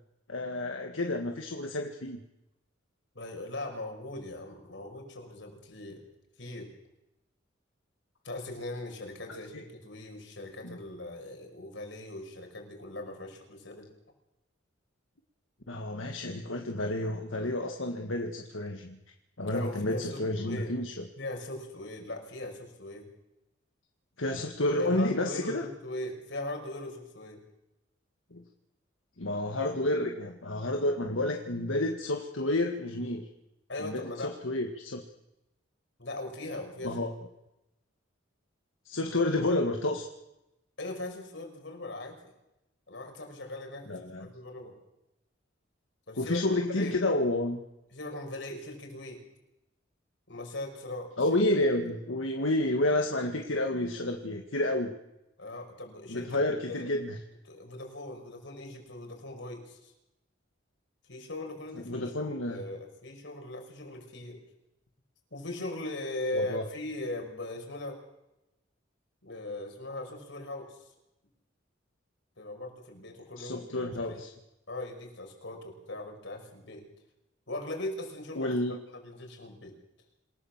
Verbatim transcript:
آه كده مفيش شغل ثابت فيه. أيوة، لا موجود يا عم، موجود شغل ظابط ليه كتير. قصدك ان الشركات زي شركة وي والشركات ال- وفالي والشركات دي كلها ما فيهاش شغل ثابت. ما هو ماشي، دي كواليتي فاليو فاليو اصلا امبيدد سوفت وير انجينير. طب انا لا، امبيدد وفيها سوفت وير سوفت انجينير وير. مفيش شغل. فيها سوفت وير، لا فيها سوفت وير. فيها سوفت وير فيها اونلي هارد بس وير كده؟ وسوفت وير، فيها هارد وير وسوفت وير. ما هو هاردوير يعني، ما هو هاردوير، ما انا بقول لك امبيدد سوفت وير انجينير. ايوه طب ما امبيدد سوفت ده، وير سوفت. لا وفيها وفيها ما سوفت. هو سوفت وير ديفلوبر تقصد؟ ايوه فيها سوفت وير ديفلوبر عادي. انا واحد صاحبي شغال هناك لا سوفت وير لا. ديفلوبر. طب وفي سيبك من شغل كتير كده فالي، و سيبك من فالي، شركة وي المصرية اتصالات. او وي وي وي وي انا اسمع ان في كتير قوي بيشتغل فيها، كتير قوي. اه طب شركة بتهاير كتير جدا. فودافون، فودافون ايجيبت وفودافون فويس، في شغل كل ده، في فودافون. شغل، في شغل، لا في شغل كتير. وفي شغل والله. في اسمه ده، اسمها سوفت وير هاوس، تبقى برضه في البيت وكل يوم السوفت وير هاوس. يديك، اه يديك تاسكات وبتاع وانت قاعد في البيت. واغلبية اصلا شغل وال ما بينزلش من البيت.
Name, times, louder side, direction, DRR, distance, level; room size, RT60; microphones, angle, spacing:
voice 1, 0.3-2.2 9.5-9.6 10.6-10.8 15.7-19.0 19.4-21.0 24.2-25.7 28.3-28.4 29.2-33.3 33.8-35.0 36.8-37.1 38.9-40.1 43.9-44.3 46.2-47.6 51.2-54.9 56.1-57.2 61.8-62.6 66.3-66.6 73.4-74.3 78.4-78.8, left 1 dB, 85° left, 3 dB, 1.9 m, -30 dB
voice 2, 3.1-6.0 6.4-6.7 8.2-13.9 19.4-20.7 21.2-23.1 24.8-27.4 33.7-34.3 36.0-37.0 40.8-42.3 42.9-43.9 44.2-44.7 46.1-47.0 47.9-49.2 50.3-51.1 55.4-56.4 56.7-56.9 57.5-59.9 61.1-62.0 62.3-64.4 65.3-68.0 69.2-70.8 72.4-74.2 74.7-76.8 77.5-78.6 78.9-79.8, left 2 dB, 65° left, 2 dB, 5.7 m, -39 dB
27.5 x 17.0 x 7.4 m, 0.90 s
head